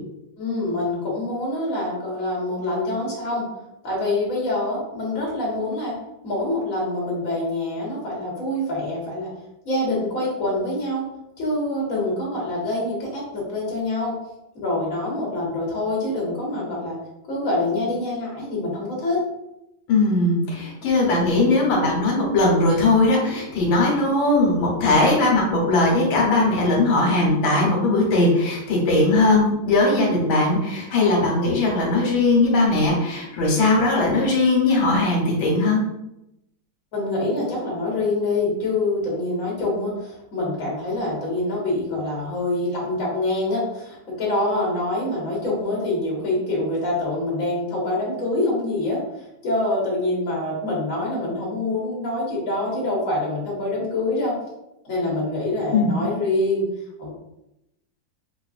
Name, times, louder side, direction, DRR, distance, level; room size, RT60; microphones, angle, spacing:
voice 1, 0.4-3.4 3.8-5.9 6.2-9.3 9.6-11.0 11.4-14.1 14.5-17.0 17.3-19.2 36.9-54.3 54.8-56.6 57.0-57.1, left 2 dB, 50° left, -5 dB, 1.5 m, -25 dB
voice 2, 19.9-35.8 55.7-55.9, left 2 dB, 90° left, -2 dB, 1.6 m, -19 dB
5.1 x 2.3 x 2.4 m, 0.86 s
omnidirectional pair, 2.1 m